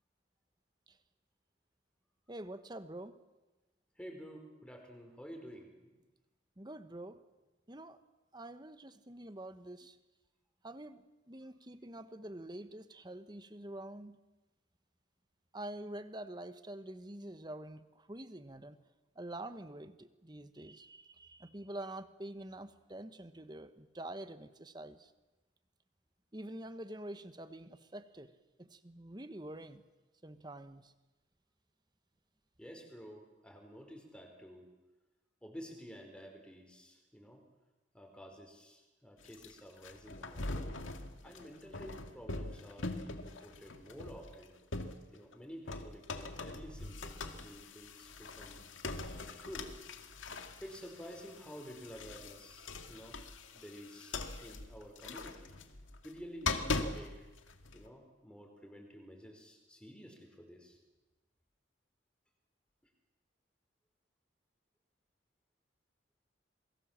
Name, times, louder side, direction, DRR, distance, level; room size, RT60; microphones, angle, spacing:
voice 1, 2.3-3.2 6.6-7.2 7.7-8.0 8.3-10.0 10.6-14.2 15.5-18.8 19.2-25.1 26.3-29.8 30.2-30.9, right 1 dB, 20° right, 11 dB, 1.2 m, -46 dB
voice 2, 4.0-5.9 32.6-34.7 35.4-37.4 37.9-40.5 41.2-44.5 45.1-48.6 49.1-49.8 50.6-53.2 53.5-55.5 56.0-57.3 57.7-60.8, equal, 5° left, 2 dB, 4.8 m, -51 dB
sound 1, 39.2-45.3 45.7-57.9, left 3 dB, 85° left, 2.1 m, -42 dB
28.0 x 22.5 x 7.5 m, 1.1 s
head